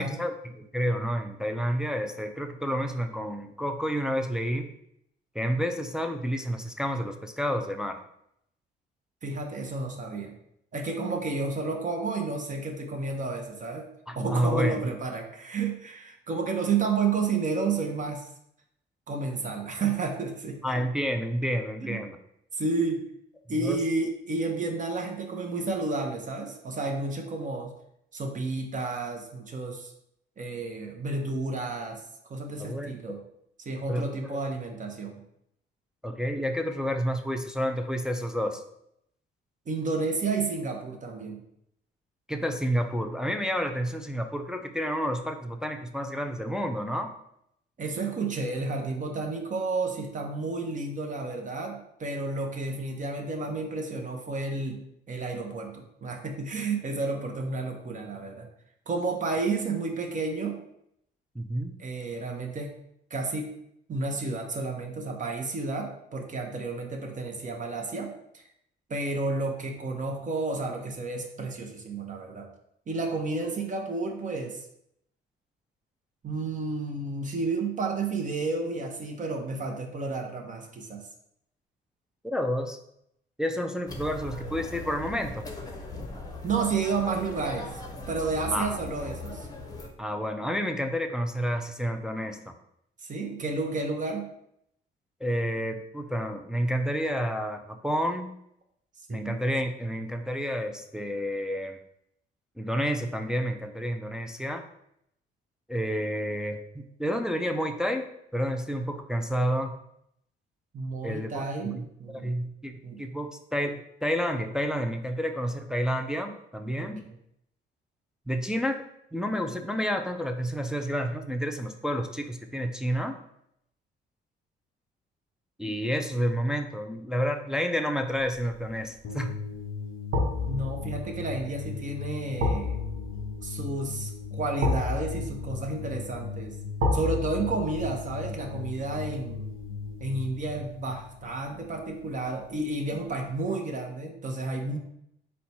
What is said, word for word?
es asiático, creo, ¿no? En Tailandia, este, creo que tú lo mencionas con coco y una vez leí que en vez de sal utilizan las escamas de los pescados de mar. Fíjate, eso no sabía. Es que como que yo solo como y no sé qué estoy comiendo a veces, ¿sabes? O Ah, cómo lo bueno. preparan. Como que no soy tan buen cocinero, soy más comensal. Sí. Ah, entiendo, entiendo, entiendo. Sí, Entonces, y, y en Vietnam la gente come muy saludable, ¿sabes? O sea, hay mucho como sopitas, muchos eh, verduras, cosas de ah, ese bueno. estilo. Sí, es Pero otro tipo de alimentación. ok, ¿y a qué otros lugares más fuiste? Solamente fuiste a esos dos. Indonesia y Singapur también. ¿Qué tal Singapur? A mí me llama la atención Singapur. Creo que tienen uno de los parques botánicos más grandes del mundo, ¿no? Eso escuché, el jardín botánico sí está muy lindo, la verdad, pero lo que definitivamente más me impresionó fue el, el aeropuerto. Ese aeropuerto es una locura, la verdad. Como país es muy pequeño, Ujú. eh, realmente casi una ciudad solamente, o sea, país-ciudad, porque anteriormente pertenecía a Malasia, pero lo que conozco, o sea, lo que se ve es preciosísimo, la verdad. Y la comida en Singapur, pues... Mm, sí, vi un par de videos y así, pero me faltó explorarla más, quizás. Mira vos. Y esos son los únicos lugares a los que pudiste ir por el momento. No, sí he ido a más lugares, pero de Asia Ah, solo esos. ah, bueno. A mí me encantaría conocer a Asia, siendo honesto. ¿Sí? ¿Qué, lu- qué lugar? Eh, puta, me encantaría Japón, me Sí. encantaría, me encantaría este, Indonesia también, me encantaría Indonesia. Eh, ¿de dónde venía el Muay Thai? Perdón, estoy un poco cansado. El Muay deporte Thai. Muay Mm, Thai, kick- mm, kickbox, Tai- Tailandia, Tailandia, me encantaría conocer Tailandia ok. también. De China, no me gusta, no me llama tanto la atención las ciudades grandes, más me interesan los pueblos chicos que tiene China. Y eso del momento. La verdad, la India no me atrae, siendo honesto. No, fíjate que la India sí tiene sus cualidades y sus cosas interesantes. Sobre todo en comida, ¿sabes? La comida en, en India es bastante particular. Y India es un país muy grande, entonces hay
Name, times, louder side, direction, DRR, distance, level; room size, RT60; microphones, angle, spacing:
voice 1, 0.0-4.7 5.4-8.0 14.1-14.8 20.6-22.1 23.6-23.8 32.6-33.2 33.9-34.4 36.0-38.6 42.3-47.1 61.4-61.8 82.2-82.8 83.4-85.5 88.5-88.8 90.0-92.5 95.2-98.3 99.1-101.8 102.6-104.6 105.7-109.7 111.0-111.4 111.7-111.8 112.1-117.0 118.3-118.8 119.1-123.2 125.6-129.3, equal, 5° right, 5 dB, 0.3 m, -30 dB
voice 2, 9.2-10.3 10.7-13.9 14.2-18.3 19.1-20.6 21.8-22.0 22.5-23.0 23.5-27.7 28.1-29.9 30.4-32.0 32.3-33.2 33.6-35.2 39.7-41.4 47.8-54.8 55.1-58.5 58.9-60.6 61.8-62.7 63.1-63.5 63.9-68.4 68.9-72.5 72.9-74.6 76.2-81.0 86.4-87.8 88.1-89.5 93.0-94.3 99.1-99.4 110.7-112.4 112.8-113.1 116.8-117.1 130.5-132.8 133.4-136.6 136.9-139.5 140.0-144.8, right 3 dB, 40° right, 2 dB, 0.7 m, -31 dB
sound 1, 83.9-89.9, left 2 dB, 20° left, 0.7 m, -39 dB
sound 2, 128.3-128.7 130.1-141.1 141.4-141.6, left 2 dB, 80° right, 0.8 m, -33 dB
sound 3, 129.0-142.2, left 5 dB, 55° left, 0.6 m, -38 dB
4.2 x 2.2 x 4.1 m, 0.76 s
cardioid pair, 90°, 20 cm